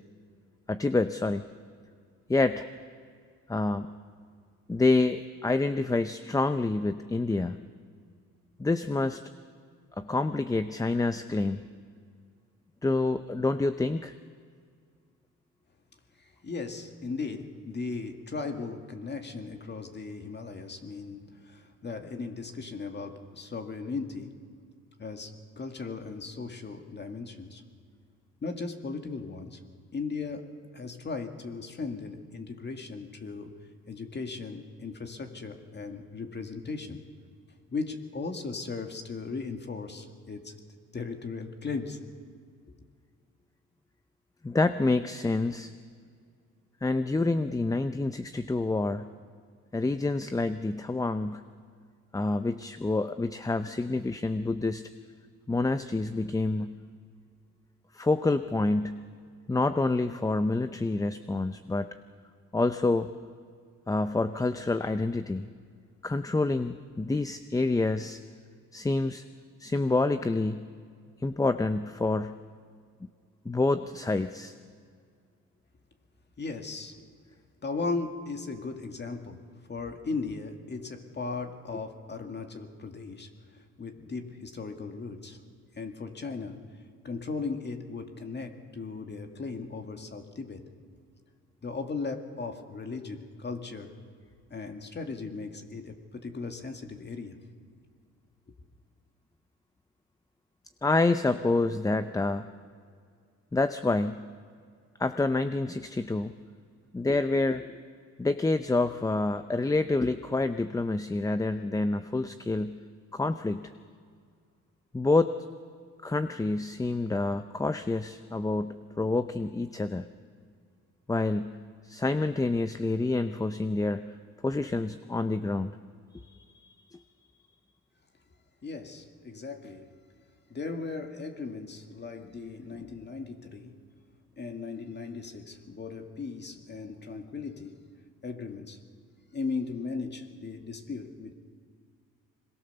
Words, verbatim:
uh, Tibet, sorry. Yet uh, they identify strongly with India. This must uh, complicate China's claim. To, don't you think? Yes, indeed. The tribal connection across the Himalayas mean that any discussion about sovereignty has cultural and social dimensions, not just political ones. India has tried to strengthen integration through education, infrastructure, and representation, which also serves to reinforce its territorial claims. That makes sense. And during the nineteen sixty-two war, regions like the Tawang, uh, which, were, which have significant Buddhist monasteries, became focal point not only for military response but also uh, for cultural identity. Controlling these areas seems symbolically important for both sides. Yes, Tawang is a good example. For India, it's a part of Arunachal Pradesh with deep historical roots. And for China, controlling it would connect to their claim over South Tibet. The overlap of religion, culture, and strategy makes it a particular sensitive area. I suppose that uh, that's why after nineteen sixty-two there were decades of uh, relatively quiet diplomacy rather than a full-scale conflict. Both countries seemed uh, cautious about provoking each other while simultaneously reinforcing their positions on the ground. Yes, exactly. There were agreements like the nineteen ninety-three and nineteen ninety-six Border Peace and Tranquility Agreements aiming to manage the dispute with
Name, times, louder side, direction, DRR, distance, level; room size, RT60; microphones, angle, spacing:
voice 1, 0.7-1.4 2.3-2.7 3.5-3.9 4.7-7.6 8.6-9.2 10.0-11.6 12.8-14.1 44.4-45.7 46.8-49.1 49.7-51.4 52.1-54.9 55.5-56.8 57.9-59.0 59.5-61.9 62.5-63.1 63.9-65.5 66.0-68.2 68.7-69.2 69.6-70.7 71.2-72.4 73.5-74.5 100.8-102.5 103.5-104.2 105.0-106.3 106.9-107.8 108.2-112.8 113.1-113.7 114.9-115.4 116.0-120.1 121.1-121.6 121.8-124.1 124.4-125.7 126.2-127.0, left 2 dB, 10° left, 11 dB, 0.6 m, -27 dB
voice 2, 16.2-24.3 25.0-27.6 28.4-29.6 29.9-33.6 33.9-37.0 37.7-40.5 40.9-42.0 76.4-77.0 77.6-79.4 79.7-85.4 85.8-86.6 87.0-90.6 91.6-93.9 94.5-97.4 128.6-129.9 130.5-133.8 134.4-137.8 138.2-138.8 139.3-141.3, left 4 dB, 35° left, 5 dB, 2.1 m, -37 dB
22.5 x 21.5 x 6.9 m, 2.1 s
cardioid pair, 90°, 30 cm